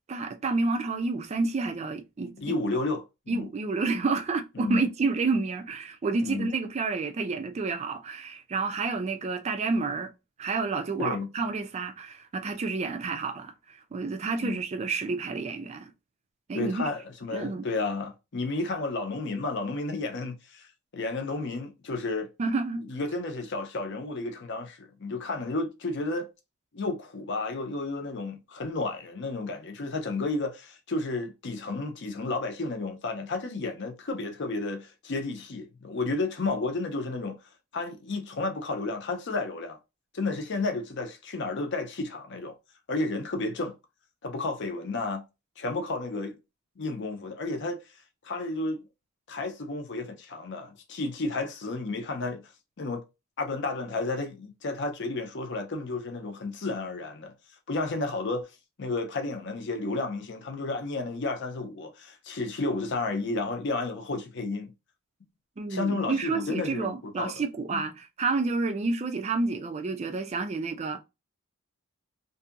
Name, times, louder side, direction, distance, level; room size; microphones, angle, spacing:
voice 1, 0.1-2.5 3.3-10.1 10.4-15.9 16.5-16.9 17.3-17.7 22.4-22.8 65.6-71.0, right 3 dB, 30° right, 0.3 m, -29 dB
voice 2, 2.4-3.5 4.6-4.9 6.2-6.5 11.0-11.3 14.4-14.6 16.5-20.7 20.9-22.3 22.8-26.3 26.7-37.4 37.7-39.8 40.1-42.6 42.9-43.7 44.2-45.2 45.6-46.3 46.8-47.8 48.2-48.8 49.3-52.4 52.8-53.0 53.4-57.3 57.7-58.5 58.8-64.7 65.7-67.4 67.7-67.8, left 3 dB, 55° left, 0.6 m, -32 dB
2.7 x 2.6 x 2.4 m
head